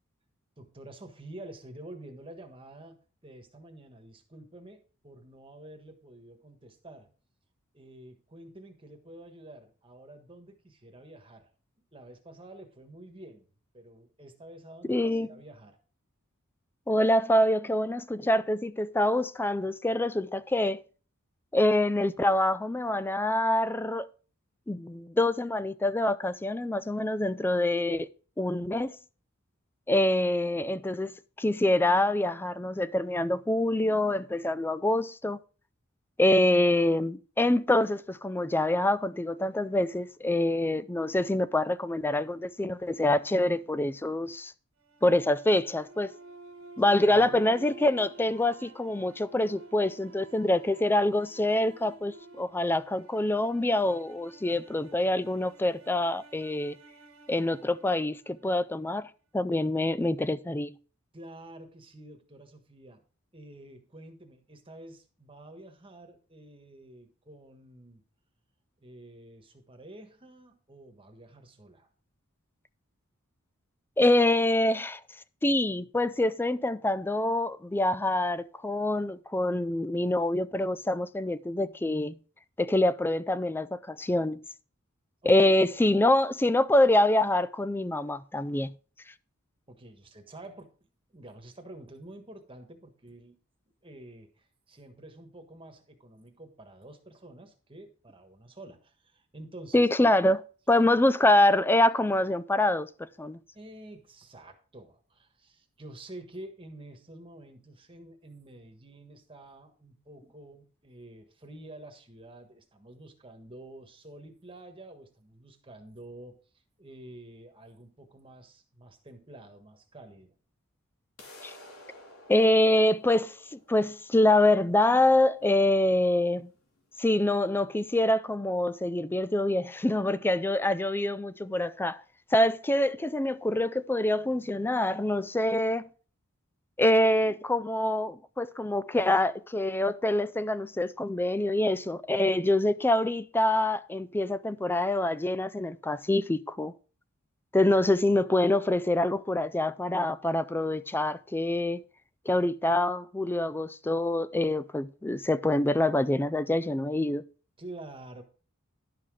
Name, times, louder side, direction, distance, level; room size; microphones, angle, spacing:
voice 1, 0.6-7.1 7.7-11.5 11.9-13.5 13.7-15.8 47.0-47.7 61.1-63.0 63.3-68.0 68.8-71.9 85.2-85.5 89.7-90.7 91.1-93.4 93.8-99.9 103.5-116.4 116.8-120.4 157.6-158.2, right 1 dB, 25° right, 1.4 m, -48 dB
voice 2, 14.9-15.3 16.9-20.8 21.5-24.1 24.7-28.1 28.4-29.0 29.9-31.1 31.4-35.4 36.2-44.5 45.0-46.1 46.8-56.7 57.3-59.1 59.3-60.7 74.0-75.0 75.4-82.1 82.6-84.4 85.3-88.7 99.7-103.4 121.4-121.5 122.3-126.5 127.0-132.0 132.3-135.9 136.8-146.7 147.5-151.8 152.3-157.2, left 1 dB, 10° left, 0.3 m, -25 dB
sound 1, 44.8-58.9, right 3 dB, 75° right, 1.3 m, -52 dB
sound 2, 121.2-127.2, left 1 dB, 80° left, 2.4 m, -53 dB
11.5 x 5.8 x 4.8 m
head